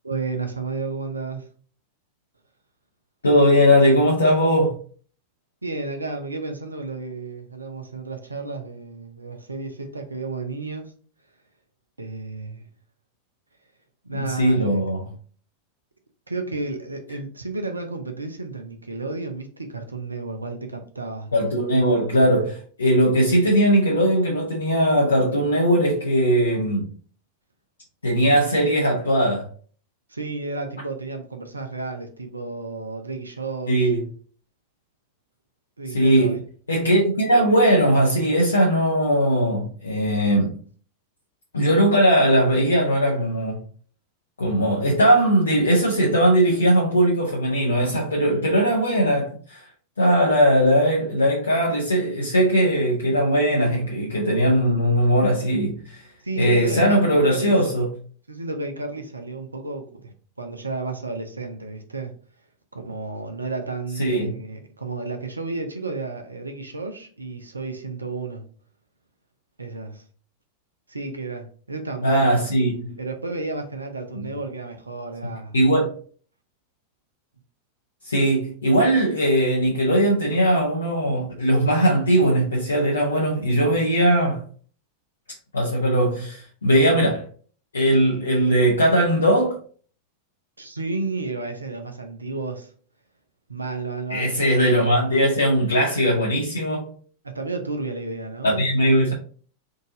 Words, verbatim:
Buenas, Amadeo, ¿cómo andás? Todo bien, Ale, ¿cómo estás vos? Bien, acá me quedé pensando en lo que hablábamos en otras charlas de, de las series estas que veíamos de niños. Eh, Sí, nada, eh, lo... creo que el- el- siempre era una competencia entre Nickelodeon, ¿viste? Y Cartoon Network, cuál te captaba. Cartoon Network, claro. Eh, lo que sí tenía Nickelodeon que no tenía Cartoon Network es que mm, tenía series actuadas. Sí, era tipo, tenía con personas reales, tipo Drake y Josh, Sí, y claro, sí. Es que eran buenos así, esas no... eh, yo nunca la- las veía, no era como... como estaban, di- eso sí, estaban dirigidas a un público femenino, esas, pero, pero era buena. Ah, la, la, la iCarly, sé, sé que, que eran buenas y que, y que tenían un, un humor así sí, yo siento eh, que sano pero iCarly, gracioso. yo siento que iCarly salió un poco des- cuando ya era más adolescente, ¿viste? Como no era tan... Sí, eh, como la que yo vi de chico era eh, Drake y Josh y Soy ciento uno. Esas. Sí, que era. Esas estaban ah, buenas. sí. Pero después veía más que nada Cartoon Network, que era mejor, era... Igual, sí, igual eh, Nickelodeon tenía uno, los más antiguos en especial, eran buenos. Y yo veía, o sea, pero veía, mira, el, el de Cat and Dog, Sí, me parece de los más antiguos. Mal, mal, mal. ese es de lo más, debe ser un clásico, es buenísimo. Hasta medio turbia la idea, ¿no? También medio.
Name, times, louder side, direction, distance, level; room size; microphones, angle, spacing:
voice 1, 0.0-1.5 5.6-10.9 12.0-12.6 14.0-14.8 16.3-21.3 30.1-33.9 35.8-36.4 56.2-57.6 58.3-62.2 62.7-68.5 69.6-70.0 70.9-72.3 73.0-75.6 90.6-92.7 93.5-94.4 97.2-98.7, right 3 dB, 80° right, 0.5 m, -32 dB
voice 2, 3.2-4.8 14.1-15.0 21.3-26.8 28.0-29.5 33.7-34.0 35.9-36.4 36.7-40.6 41.5-43.6 44.4-49.7 50.0-56.0 56.4-57.9 64.0-64.4 72.0-73.0 74.1-74.3 75.5-75.9 78.0-84.4 85.5-87.2 87.7-89.6 94.1-96.9 98.4-99.1, equal, 75° left, 0.7 m, -19 dB
3.9 x 2.5 x 3.7 m
figure-of-eight pair, 90°, 0 cm